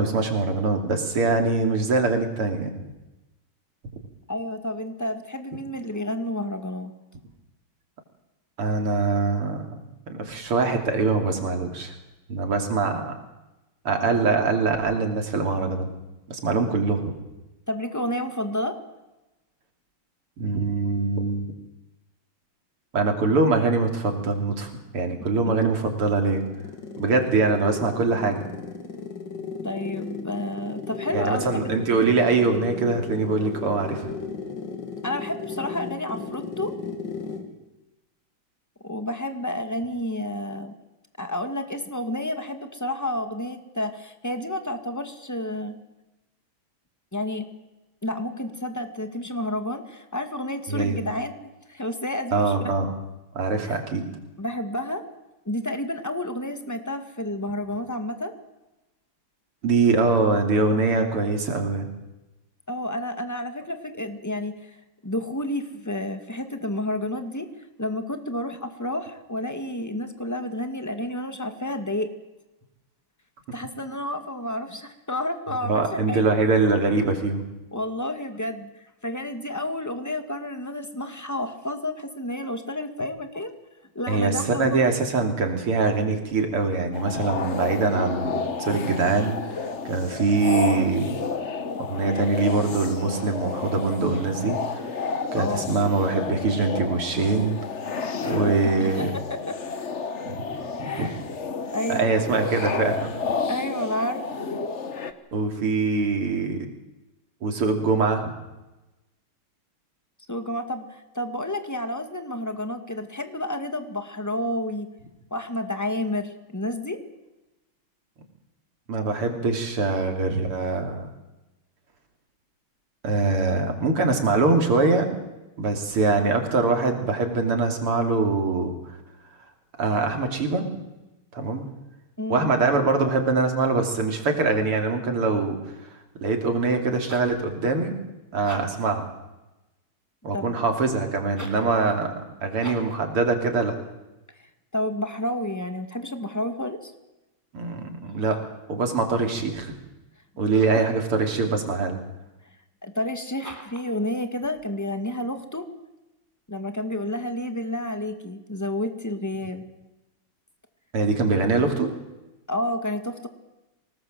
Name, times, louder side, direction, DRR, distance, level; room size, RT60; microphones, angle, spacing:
voice 1, 0.0-2.7 8.6-11.9 12.3-13.1 13.9-15.9 16.3-17.0 20.4-21.5 22.9-26.4 27.0-28.5 31.1-34.1 50.7-51.0 52.3-52.9 53.4-54.0 59.6-61.9 75.6-77.4 84.1-91.2 91.8-94.8 95.3-97.6 98.3-99.1 100.3-100.5 100.8-101.1 101.9-103.2 105.3-106.7 107.4-108.3 118.9-121.1 123.0-125.1 125.6-129.0 129.8-130.7 131.3-131.7 132.3-135.6 136.2-138.0 138.3-139.1 140.2-143.8 147.5-148.4 148.7-149.7 150.4-152.0 160.9-161.9, right 3 dB, 90° right, 4 dB, 3.8 m, -23 dB
voice 2, 4.3-6.9 17.7-18.8 29.6-31.7 35.0-36.7 38.8-40.7 41.2-45.8 47.1-47.4 48.0-52.7 53.6-53.8 54.4-55.0 55.5-58.3 62.7-64.7 65.0-67.5 67.8-72.1 73.5-76.3 77.7-78.7 79.0-83.5 84.0-84.8 95.4-95.7 98.0-98.4 98.8-99.0 100.9-101.2 101.7-102.1 103.5-104.2 110.3-114.9 115.3-117.0 132.2-132.5 140.3-140.5 144.7-146.9 150.7-150.9 152.8-155.6 156.5-159.6 162.5-163.3, left 1 dB, 10° left, 8 dB, 1.8 m, -30 dB
sound 1, 25.8-37.6, left 5 dB, 55° left, 3.2 m, -35 dB
sound 2, 86.9-105.1, left 5 dB, 40° left, 1.3 m, -31 dB
sound 3, 137.1-137.4 138.3-138.9 141.3-141.7 142.6-143.0 148.0-148.6 150.4-150.9 153.4-153.9, right 1 dB, 5° right, 3.3 m, -41 dB
25.5 x 19.0 x 7.7 m, 1.0 s
omnidirectional pair, 2.4 m